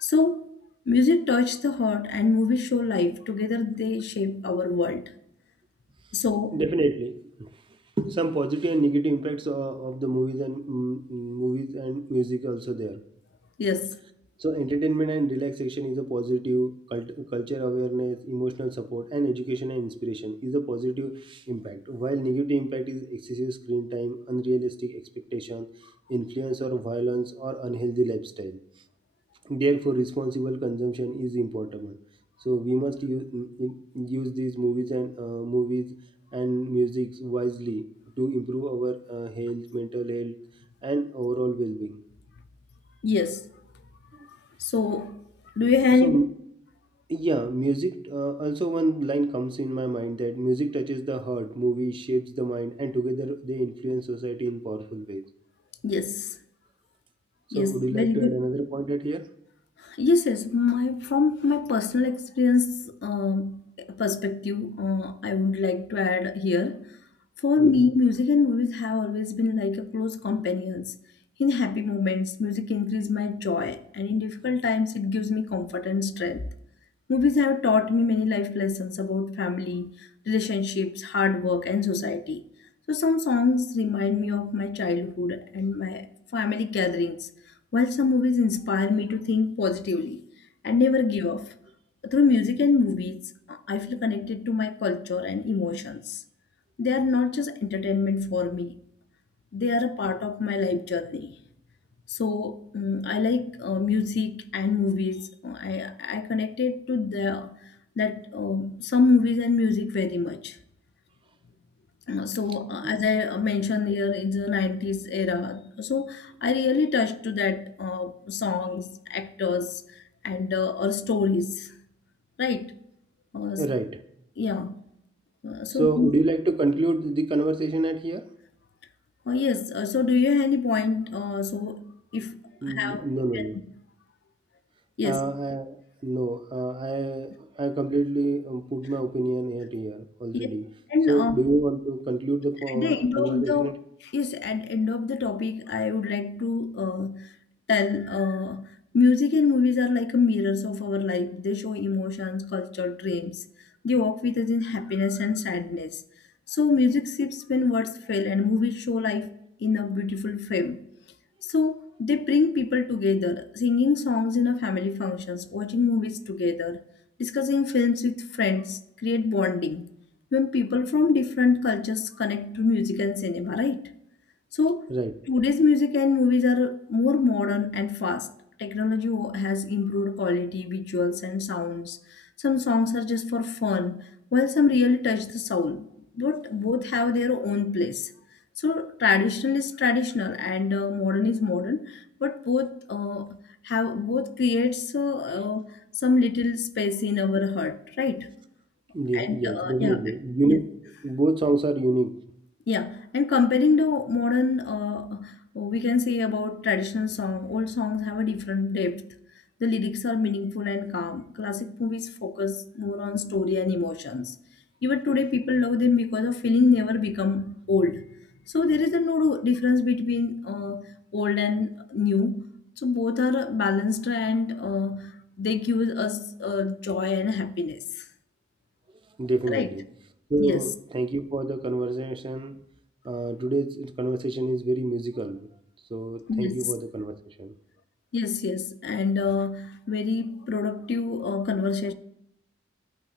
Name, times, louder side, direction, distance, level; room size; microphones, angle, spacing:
voice 1, 0.0-0.5 0.9-5.1 6.1-6.6 13.6-14.0 43.0-43.4 44.6-45.2 45.6-46.2 55.8-56.3 57.5-58.3 59.8-66.9 67.4-70.9 71.4-76.4 77.1-80.0 80.3-82.4 82.9-86.1 86.3-87.3 87.7-90.2 90.6-91.5 92.0-93.2 93.5-96.2 96.8-98.7 99.5-101.3 102.1-107.6 108.0-110.6 112.1-119.8 120.2-121.7 122.4-122.7 123.3-123.7 124.4-124.8 125.4-126.1 129.3-132.4 132.7-133.0 133.3-133.4 135.0-135.2 140.9-141.4 142.7-143.7 144.1-147.3 147.7-148.7 148.9-153.4 153.8-156.0 156.5-159.3 159.6-160.8 161.5-166.8 167.2-169.9 170.3-173.9 174.6-174.9 175.3-178.3 178.6-182.0 182.4-185.8 186.1-188.1 188.6-193.4 193.6-195.6 196.0-198.3 199.1-200.0 200.5-200.6 202.7-209.0 209.6-214.3 214.8-218.1 218.5-220.9 221.1-222.4 222.8-225.1 225.4-227.8 229.5-229.7 230.4-230.6 236.3-236.6 238.1-241.9, left 4 dB, 60° left, 0.4 m, -25 dB
voice 2, 6.5-7.5 8.0-13.0 14.4-25.0 25.3-25.7 26.1-28.6 29.4-32.0 32.4-36.0 36.3-37.8 38.2-40.3 40.8-42.0 44.1-44.3 46.0-46.3 47.1-55.2 57.5-59.3 67.6-67.8 112.8-112.9 123.6-124.0 125.7-128.3 132.6-133.6 135.0-140.7 141.1-143.7 174.9-175.1 198.9-200.7 201.0-202.2 229.2-229.8 230.3-232.6 233.0-235.5 235.9-237.5, right 2 dB, 25° right, 0.4 m, -27 dB
13.5 x 5.8 x 2.4 m
head